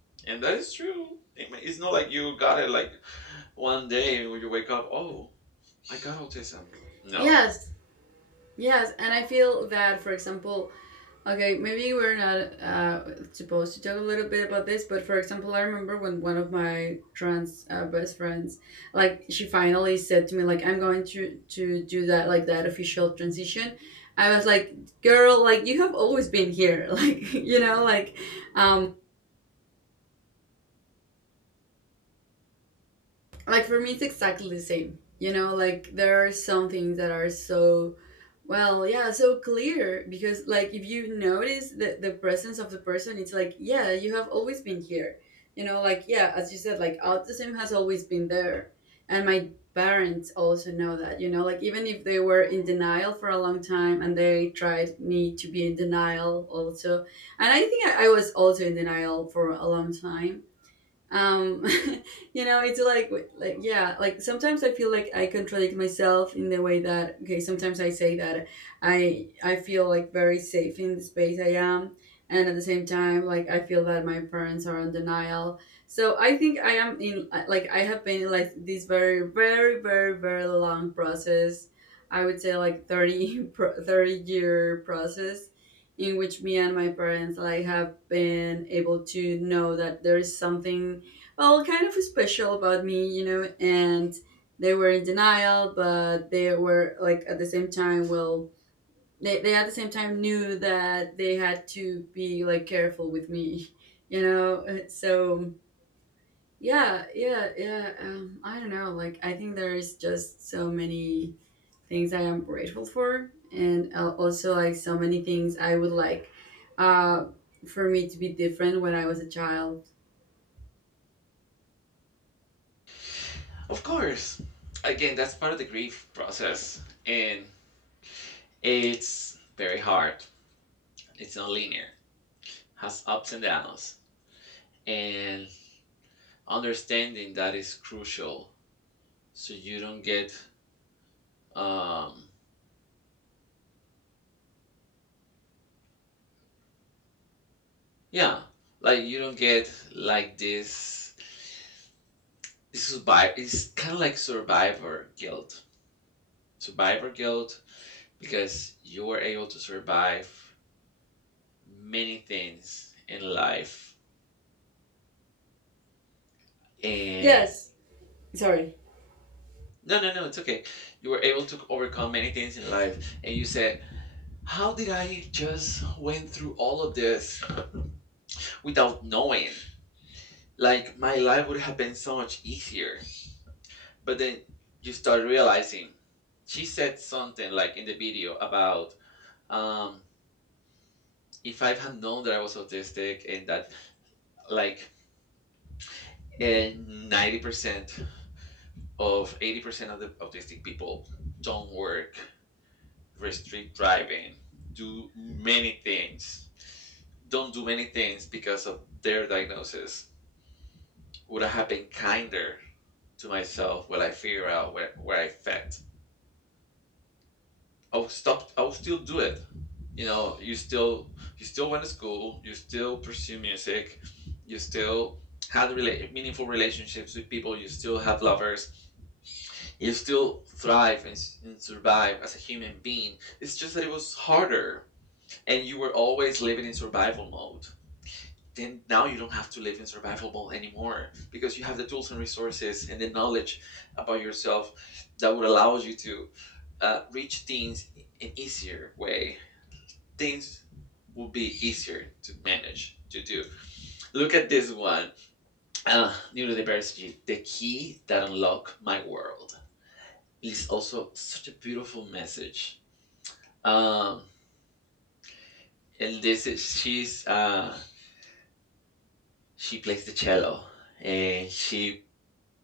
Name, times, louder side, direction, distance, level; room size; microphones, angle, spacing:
voice 1, 0.3-5.3 5.8-6.7 7.0-7.3 122.9-124.4 124.8-127.5 128.0-129.3 129.6-130.1 131.2-131.9 132.4-133.9 134.4-134.6 134.9-135.6 136.5-138.4 139.4-140.5 141.5-142.2 148.1-148.4 148.8-151.8 152.7-155.6 156.6-160.5 161.7-163.9 166.8-167.4 169.9-174.1 174.5-177.9 178.3-179.7 180.1-183.3 183.7-184.4 184.8-185.9 186.5-188.9 189.2-190.0 191.4-193.9 194.4-194.9 195.8-198.5 198.8-202.3 203.2-204.3 204.8-207.0 207.3-208.8 209.0-210.0 211.3-212.7 213.2-215.6 217.9-225.1 225.5-228.8 229.2-234.8 235.3-237.7 238.0-238.3 238.6-247.8 248.2-249.5 250.2-250.6 251.1-255.3 255.8-259.6 260.0-260.1 260.4-262.7 263.2-263.3 263.6-264.2 265.2-265.6 266.0-268.3 269.6-271.9, left 2 dB, 55° left, 0.9 m, -29 dB
voice 2, 7.2-7.5 8.6-28.9 33.5-34.9 35.2-37.9 38.4-45.1 45.6-48.6 49.1-49.5 49.8-60.4 61.1-71.9 72.3-75.5 75.9-81.6 82.1-85.4 86.0-94.1 94.6-98.4 99.2-103.7 104.1-105.5 106.6-111.3 111.9-117.3 117.7-119.8 167.2-167.5 168.3-168.7, right 2 dB, 40° right, 0.6 m, -25 dB
2.9 x 2.3 x 2.3 m
head